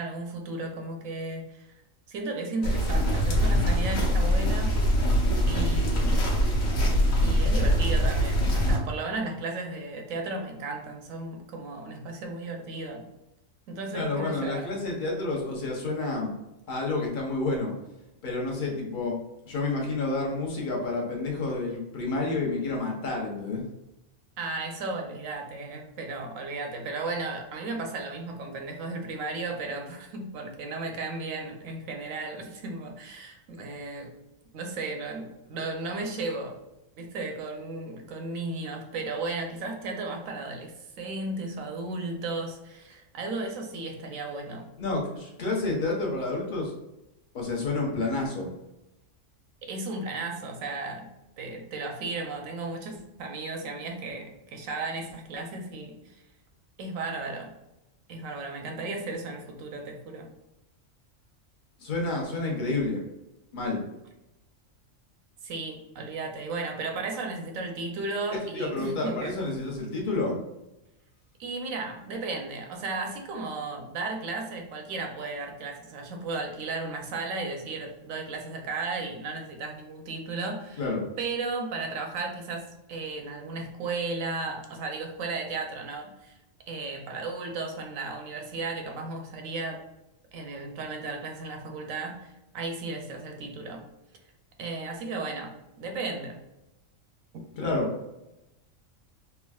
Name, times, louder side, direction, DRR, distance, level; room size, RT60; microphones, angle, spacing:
voice 1, 0.0-1.8 2.1-4.8 5.5-6.3 7.2-13.1 13.7-14.7 24.4-34.1 34.5-36.5 37.0-44.7 49.6-51.1 51.4-56.2 56.8-57.5 58.1-60.3 65.4-69.3 71.4-80.8 81.2-86.4 86.7-89.8 90.3-92.2 92.5-93.9 94.6-96.4, right 3 dB, 85° right, 3 dB, 1.0 m, -35 dB
sound 1, 2.6-8.8, equal, 85° left, 1.2 m, -23 dB
voice 2, 13.9-16.4 16.7-17.7 18.2-19.2 19.5-23.6 44.8-46.7 47.3-48.5 61.8-63.0 63.5-63.8 68.5-70.4 80.8-81.0 97.5-97.9, left 3 dB, 45° left, -1 dB, 0.7 m, -29 dB
3.5 x 2.2 x 2.2 m, 0.95 s
omnidirectional pair, 1.3 m